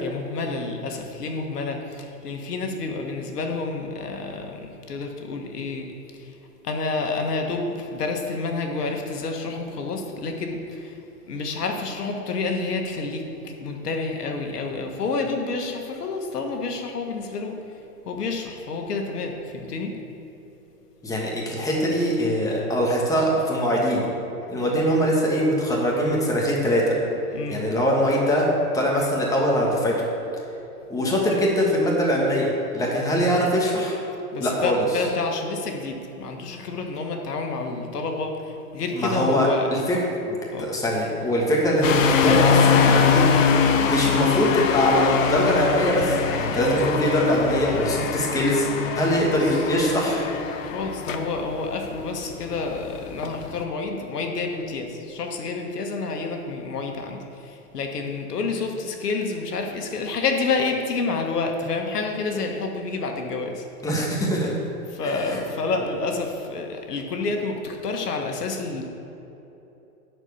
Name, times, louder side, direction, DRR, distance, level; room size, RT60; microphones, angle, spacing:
voice 1, 0.0-5.9 6.6-10.9 11.3-17.6 18.0-19.9 27.3-27.6 34.3-39.7 40.5-40.7 49.2-49.4 50.7-63.6 64.9-68.9, left 3 dB, 80° left, 3 dB, 1.6 m, -29 dB
voice 2, 21.0-24.1 24.5-27.0 27.5-30.0 30.9-33.9 34.4-34.8 38.9-40.0 40.2-43.3 43.8-48.7 48.9-50.3 63.8-64.5 65.0-65.4, equal, 5° left, -3 dB, 1.4 m, -22 dB
Japan Tokyo iidabashi Evening Walk Cars Motorcycle Motorbike, 41.8-53.6, left 6 dB, 55° left, 1.0 m, -23 dB
11.0 x 4.5 x 7.1 m, 3.0 s
hypercardioid pair, 140°, 46 cm